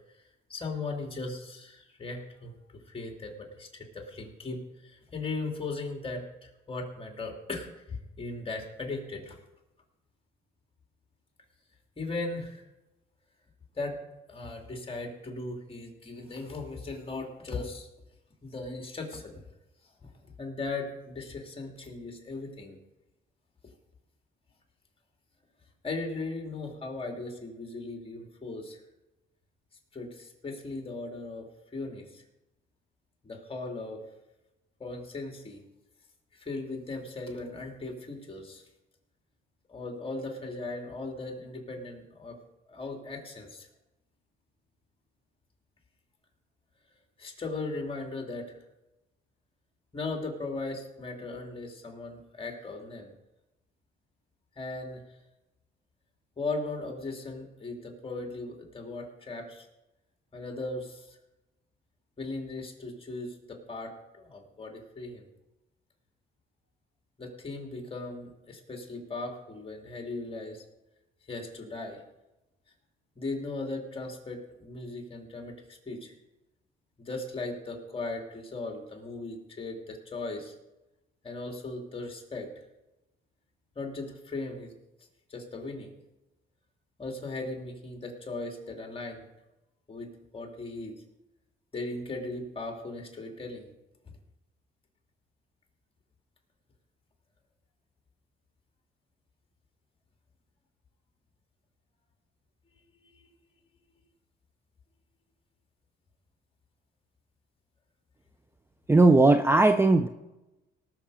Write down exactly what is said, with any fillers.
Someone is just reacting to faith that but instead the film keep and reinforcing that what matter in that predicted. Even that uh, decide to do he is giving the information not just the instruction, and that instruction changes everything. I didn't really know how ideas is visually reinforced, spread especially the order of Funis, the hall of Provencency, filled with themselves and untapped futures, all, all the fragile and all the independent of all actions. Stubborn reminder that none of the provides matter unless someone act on them. And Walmart obsession is the probably the what traps while others willingness to choose the part of body free him. The theme become especially powerful when Harry realizes he has to die. There is no other trumpet, music, and dramatic speech. Just like the quiet resolve, the movie creates the choice and also the respect. Not just the frame, it's just the winning. Also, Harry making the choice that align with what he is. They're incredibly powerful in storytelling. You know what? I think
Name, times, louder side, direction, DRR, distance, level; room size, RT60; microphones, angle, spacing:
voice 1, 0.5-2.5 2.9-3.7 3.9-9.4 12.0-12.6 13.7-14.0 14.3-17.9 18.4-19.4 20.0-20.1 20.4-22.8 25.8-28.8 29.9-32.2 33.2-34.0 34.8-35.6 36.3-38.6 39.7-42.4 42.7-43.7 47.2-48.6 49.9-53.1 54.6-55.0 56.4-59.7 60.3-61.2 62.2-65.2 67.2-70.6 71.3-72.0 73.2-76.1 77.0-80.5 81.2-82.5 83.7-84.7 85.3-85.9 87.0-89.3 89.9-91.0 91.7-93.7 103.1-103.2, left 3 dB, 30° left, 2 dB, 3.1 m, -38 dB
voice 2, 108.9-110.1, right 2 dB, 10° right, 8 dB, 0.6 m, -18 dB
19.0 x 6.6 x 5.0 m, 0.97 s
cardioid pair, 90°, 20 cm